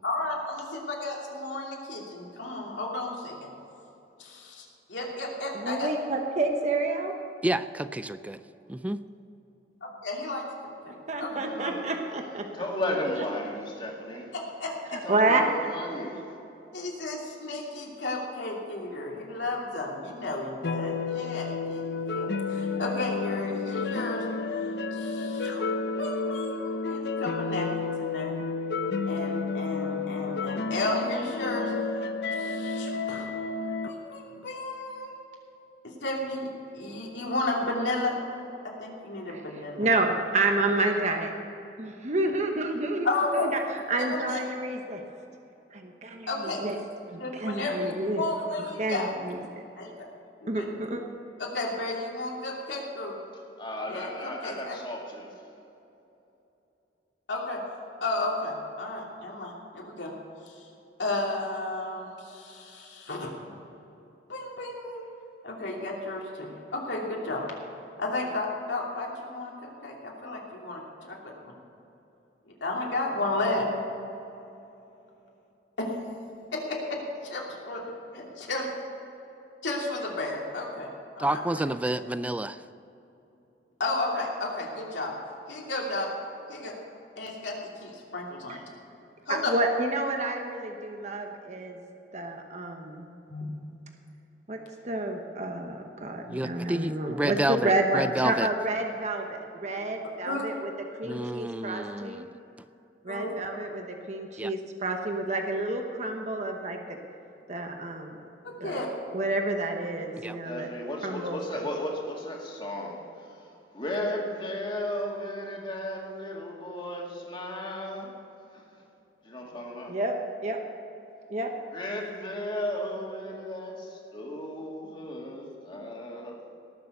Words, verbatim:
All right, I'm gonna see if I got some more in the kitchen. Come on, hold on a second. Yep, yep, yep. You I got cupcakes, Ariel? Yeah, cupcakes are good. Mm-hmm. Okay, he likes cupcakes. Don't let him lie to you, Stephanie. What? He's a sneaky cupcake eater. He loves them. You know he does. Yeah. yeah. Okay, here, here's yours. It's coming out today. And, and, and, and Elle, here's yours. Stephanie, you, you want a vanilla? I think you need a vanilla. No, I'm on my diet. oh, I'm going to resist. I'm going to okay. resist. I'm Whenever you want, you got it. Okay, Brad, you want cupcake or? Uh, yeah, I, I, I got salt too. Okay. Oh, okay. All right. Never mind. Here we go. Um. Bing, bing. Okay, you got yours too. Okay, good job. I think Doctor Doc, might you want a cupcake? I feel like you want a chocolate one. You only got one left. Chips for the chips, chips for the bear. Okay. Doc wants in a va vanilla. Oh, okay, okay, good job. Here you go, Doc. Here you go. And it's got the cheese sprinkles on it. Uh, what you know what I really do love is the um what's the uh God you, I think you, red velvet red, red velvet uh, red velvet red velvet with the cream mm. cheese frosting. Red velvet with the cream cheese yep. frosting with like a little crumble of like the the um the, whatever that is. Yep. You know, uh, what's, what's, what's that? What, what's what's that song? Red velvet and that little boy smile. You know what I'm talking about? Yep, yep, yep. Red velvet.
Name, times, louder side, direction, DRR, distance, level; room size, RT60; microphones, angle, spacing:
voice 1, 0.0-3.5 4.2-5.9 9.8-11.3 14.3-15.0 16.7-24.2 24.9-25.6 26.0-28.4 29.1-31.7 32.3-33.3 33.8-35.1 35.8-38.2 38.8-39.9 43.0-43.5 44.0-44.4 46.3-46.6 47.2-49.1 49.8-50.1 50.4-50.7 51.4-53.2 53.9-54.7 57.3-57.6 58.0-60.1 60.5-60.7 61.0-63.5 64.3-65.1 65.4-67.5 68.0-70.8 71.1-71.5 72.6-73.7 75.8-75.9 76.5-77.8 78.1-78.6 79.6-80.9 81.2-81.6 83.8-85.1 85.5-86.1 86.5-86.7 87.2-88.6 89.3-89.5 93.3-93.4 100.2-100.4 103.1-103.3 108.4-108.9, left 2 dB, 85° left, -2 dB, 2.9 m, -33 dB
voice 2, 5.5-7.2 11.1-12.5 15.1-15.4 39.3-39.4 39.8-41.3 41.8-43.1 43.3-43.6 43.9-45.0 45.7-46.8 47.1-48.2 48.8-49.6 50.5-51.0 88.5-88.6 89.3-91.8 92.1-93.0 94.5-94.6 94.8-100.7 101.0-102.3 103.0-106.8 107.5-108.2 108.6-108.8 109.1-110.7 111.0-111.4 119.9-120.1 120.4-120.6 121.3-121.5, right 2 dB, 40° right, 3 dB, 1.0 m, -29 dB
voice 3, 7.4-8.4 8.7-9.1 81.2-82.6 96.3-98.5 101.0-102.3 104.4-104.5 110.2-110.4, right 1 dB, 10° right, 12 dB, 0.3 m, -30 dB
voice 4, 11.3-11.9 12.5-14.3 15.0-16.2 53.6-55.3 110.4-113.5 113.7-118.1 118.5-118.6 119.2-120.0 121.7-126.4, left 1 dB, 25° left, -1 dB, 2.1 m, -35 dB
sound 1, 20.6-33.9, left 4 dB, 65° left, 0.6 m, -31 dB
18.5 x 6.9 x 6.7 m, 2.9 s
head